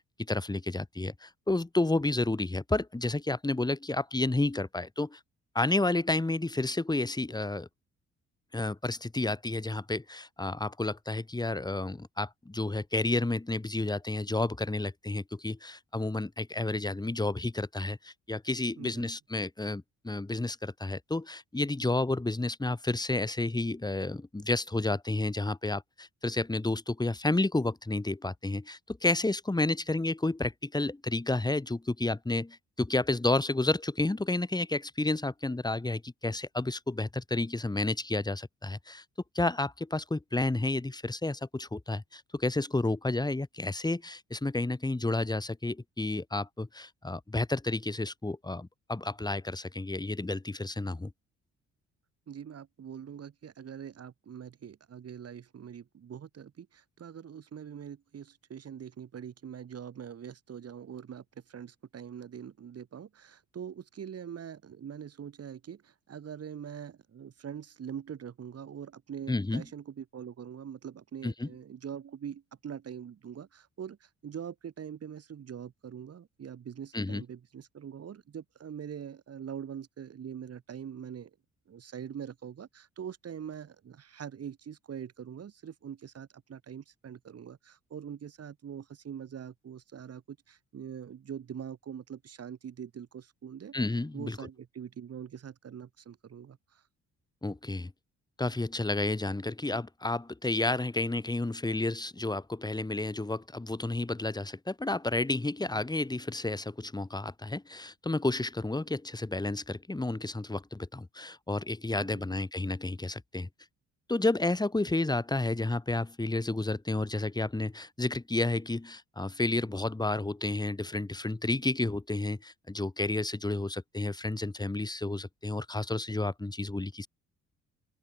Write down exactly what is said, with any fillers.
की तरफ लेके जाती है। तो तो वो भी ज़रूरी है। पर जैसा कि आपने बोला कि आप ये नहीं कर पाए, तो आने वाले टाइम में यदि फिर से कोई ऐसी अ अ, परिस्थिति आती है जहाँ पे अ, आपको लगता है कि यार अ, आप जो है करियर में इतने बिज़ी हो जाते हैं, जॉब करने लगते हैं क्योंकि अमूमन एक एवरेज आदमी जॉब ही करता है या किसी हुँ, हुँ। बिज़नेस में अ अ, बिज़नेस करता है। तो यदि जॉब और बिज़नेस में आप फिर से ऐसे ही अ, व्यस्त हो जाते हैं जहाँ पे आप फिर से अपने दोस्तों को या फैमिली को वक़्त नहीं दे पाते हैं, तो कैसे इसको मैनेज करेंगे? कोई प्रैक्टिकल तरीका है जो क्योंकि आपने क्योंकि आप इस दौर से गुज़र चुके हैं, तो कहीं न कहीं एक एक्सपीरियंस आपके अंदर आ गया है कि कैसे अब इसको बेहतर तरीके से मैनेज किया जा सकता है। तो क्या आपके पास कोई प्लान है यदि फिर से ऐसा कुछ होता है, तो कैसे इसको रोका जाए या कैसे इसमें कहीं न कहीं जुड़ा जा सके कि आप अ, बेहतर तरीके से इसको अ, अब अप्लाई कर सकेंगे, ये गलती फिर से ना हो? जी, मैं आपको बोल दूँगा कि अगर आप मेरी आगे लाइफ़ मेरी बहुत है अभी, तो अगर उसमें भी मेरे को ये सिचुएशन देखनी पड़ी कि मैं जॉब में व्यस्त हो जाऊँ और मैं अपने फ्रेंड्स को टाइम ना दे दे पाऊँ, तो उसके लिए मैं मैंने सोचा है कि अगर मैं अ, फ्रेंड्स लिमिटेड रखूँगा और अपने हुँ, हुँ। पैशन को भी फ़ॉलो करूँगा, मतलब अपने हुँ, हुँ। अ, जॉब को भी अपना टाइम दूँगा और जॉब के टाइम पे मैं सिर्फ़ जॉब करूँगा या बिज़नेस के हुँ, हुँ। टाइम पे बिज़नेस करूँगा और जब अ, मेरे अ, लव्ड वन्स के लिए मेरा टाइम मैंने साइड में रखा होगा, तो उस टाइम मैं हर एक चीज़ को ऐड करूँगा, सिर्फ़ उनके साथ अपना टाइम स्पेंड करूँगा और उनके साथ वो हँसी-मज़ाक वो सारा कुछ अ, जो दिमाग को मतलब शांति दे, दिल को सुकून दे, हुँ, हुँ। वो बिल्कुल। सारी एक्टिविटीज़ मैं उनके साथ करना पसंद करूँगा। ओके। काफ़ी अच्छा लगा ये जानकर कि अब आप तैयार हैं कहीं न कहीं उन फेलियर्स जो आपको पहले मिले हैं, जो वक़्त अब वो तो नहीं बदला जा सकता है, बट आप रेडी हैं कि आगे यदि फिर से ऐसा कुछ मौका आता है, तो मैं कोशिश करूँगा कि अच्छे से बैलेंस करके मैं उनके साथ वक़्त बिताऊँ और एक यादें हुँ, बनाएँ कहीं न कहीं कह सकते हैं। तो जब ऐसा कोई फ़ेज़ आता है जहाँ पे आप फेलियर से गुज़रते हैं और जैसा कि आपने ज़िक्र किया है कि अ, फेलियर बहुत बार होते हैं, डिफ़रेंट डिफ़रेंट तरीके के होते हैं, जो करियर से जुड़े हो सकते हैं, फ्रेंड्स एंड फैमिली से हो सकते हैं और ख़ास तौर से जो आपने चीज़ बोली कि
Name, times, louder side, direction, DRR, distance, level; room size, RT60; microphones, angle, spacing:
voice 1, 0.2-5.2 5.5-7.7 8.5-39.0 39.3-51.1 69.3-69.6 71.2-71.5 76.9-77.2 93.7-94.4 97.4-97.9 98.4-113.5 114.1-127.1, left 2 dB, 15° left, 3.1 m, -31 dB
voice 2, 18.8-19.1 52.3-61.2 61.5-81.3 81.7-93.7 94.1-96.6 105.7-105.8 112.0-112.2, right 8 dB, 55° right, 4.1 m, -43 dB
open air
cardioid pair, 90°, 30 cm